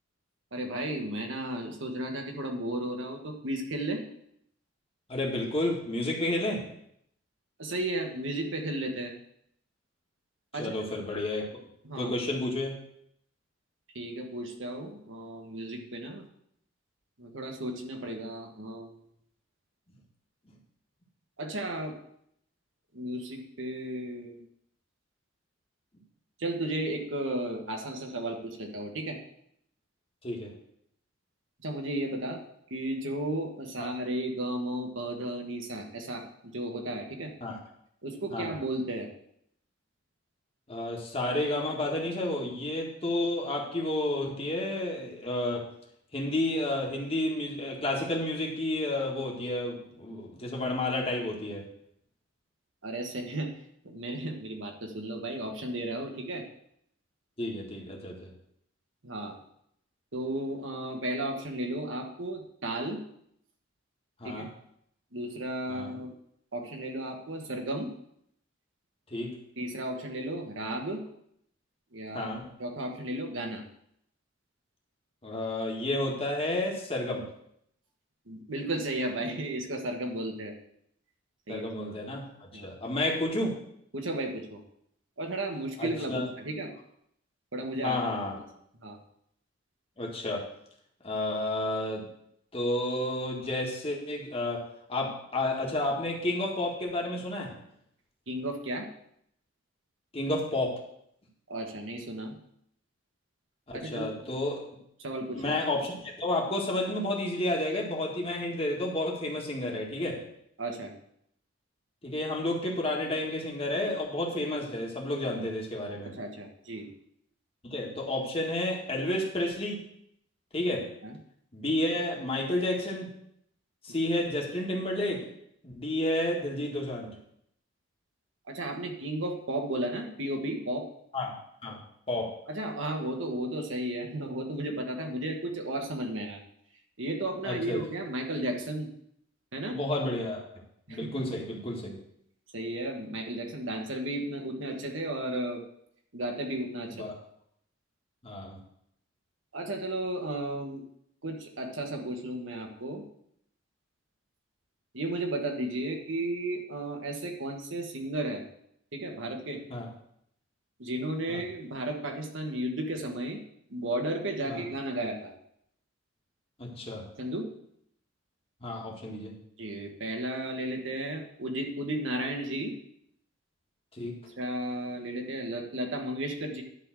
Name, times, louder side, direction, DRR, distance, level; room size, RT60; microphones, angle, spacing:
voice 1, 0.5-4.0 7.6-9.1 10.5-10.8 11.8-12.1 13.9-16.3 17.2-19.0 21.4-21.9 22.9-24.4 26.4-29.2 31.6-32.4 32.7-37.3 38.0-39.1 52.8-53.5 53.8-56.4 59.0-59.4 60.1-63.0 64.2-64.5 65.1-66.1 66.5-67.9 69.6-71.0 71.9-72.3 72.6-73.6 78.3-80.6 81.5-81.6 82.5-82.7 83.9-84.6 85.2-86.7 87.5-88.0 88.8-89.0 98.3-98.9 101.5-102.3 103.7-104.1 105.0-105.5 110.6-110.9 116.0-116.9 121.0-121.2 128.5-130.8 132.5-136.4 137.0-138.9 139.5-139.8 140.9-141.2 142.5-145.6 146.1-147.0 149.5-150.8 151.2-153.0 154.9-158.4 158.9-159.6 160.8-163.4 163.7-165.3 167.2-167.5 169.6-172.7 174.4-176.6, right 1 dB, 80° right, 3 dB, 1.5 m, -34 dB
voice 2, 5.1-6.7 10.5-11.5 11.9-12.8 30.2-30.5 37.4-37.6 38.3-38.5 40.7-45.7 46.1-51.7 57.4-58.3 64.2-64.5 65.7-65.9 69.1-69.4 72.1-72.4 75.2-77.3 81.5-83.5 85.8-86.3 87.8-88.3 90.0-90.5 91.0-92.1 92.5-97.5 100.1-100.8 103.7-104.6 105.3-110.2 112.0-116.1 117.6-119.8 120.5-120.9 121.5-123.1 123.8-125.3 125.6-127.1 131.1-131.4 131.6-131.8 132.1-132.4 137.4-137.8 139.7-140.4 140.9-142.0 146.9-147.1 148.2-148.6 159.7-159.9 161.3-161.4 164.5-164.6 166.6-167.1 168.6-169.4 173.9-174.2, left 1 dB, 30° left, -1 dB, 1.8 m, -31 dB
10.5 x 3.8 x 7.5 m, 0.73 s
head